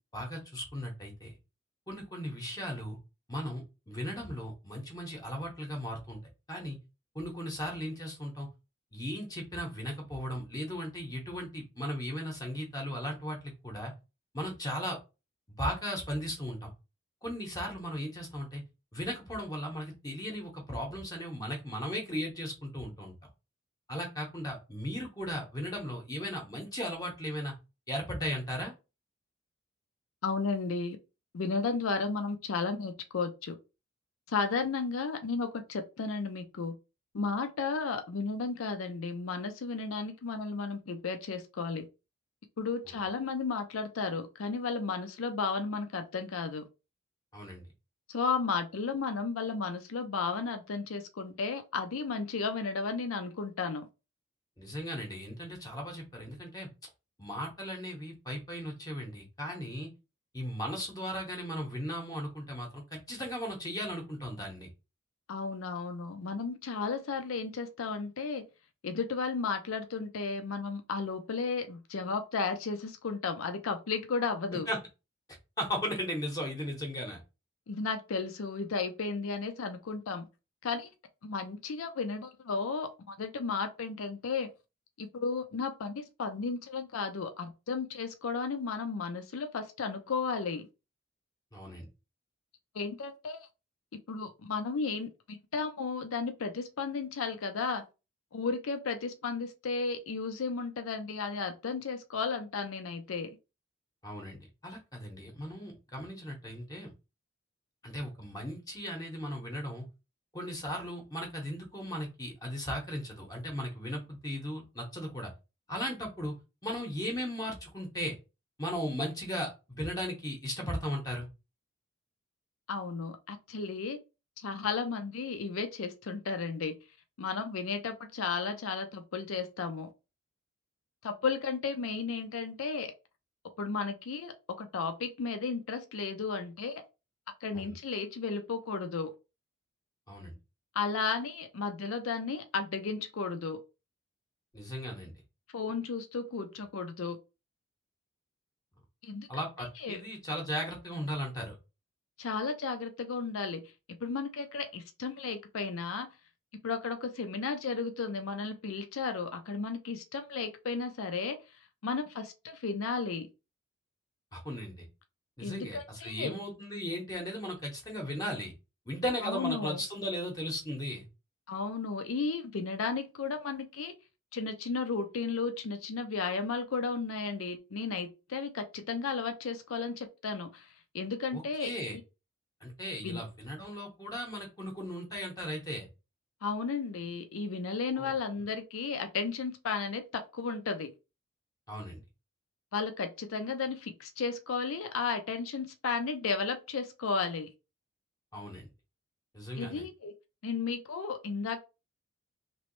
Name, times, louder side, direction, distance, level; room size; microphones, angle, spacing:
voice 1, 0.1-1.4 1.9-3.0 3.3-6.2 6.5-6.8 7.1-8.5 8.9-13.9 14.3-15.0 15.6-16.7 17.2-18.6 18.9-23.1 23.9-27.5 27.9-28.7 47.3-47.6 54.6-56.7 57.2-59.9 60.3-64.7 74.7-74.8 75.6-77.2 91.5-91.9 104.0-106.9 107.8-109.9 110.3-115.3 115.7-116.3 116.6-118.1 118.6-119.5 119.8-121.3 137.5-137.7 140.1-140.3 144.5-145.1 149.3-151.6 164.3-164.9 165.4-168.5 168.9-171.0 181.3-182.0 182.6-185.9 187.9-188.1 191.7-192.0 198.3-198.7 199.3-199.8, equal, 20° left, 0.8 m, -37 dB
voice 2, 30.2-31.0 31.3-33.5 34.3-36.7 37.1-41.9 42.6-46.7 48.1-53.9 65.3-68.4 68.8-74.7 77.7-80.3 80.6-80.9 81.2-84.5 85.0-90.7 92.7-93.5 94.1-97.8 98.3-103.4 122.7-124.0 124.4-126.7 127.2-129.9 131.0-132.9 133.6-136.8 137.4-139.1 140.7-143.6 145.5-147.2 149.0-149.3 149.6-150.0 152.2-153.6 154.0-156.1 156.6-161.4 161.8-163.3 165.4-166.4 169.2-169.8 171.5-173.9 174.3-182.0 183.0-183.2 186.4-190.9 192.7-197.5 199.6-200.1 200.4-201.6, left 4 dB, 85° left, 0.5 m, -34 dB
3.1 x 3.0 x 3.0 m
head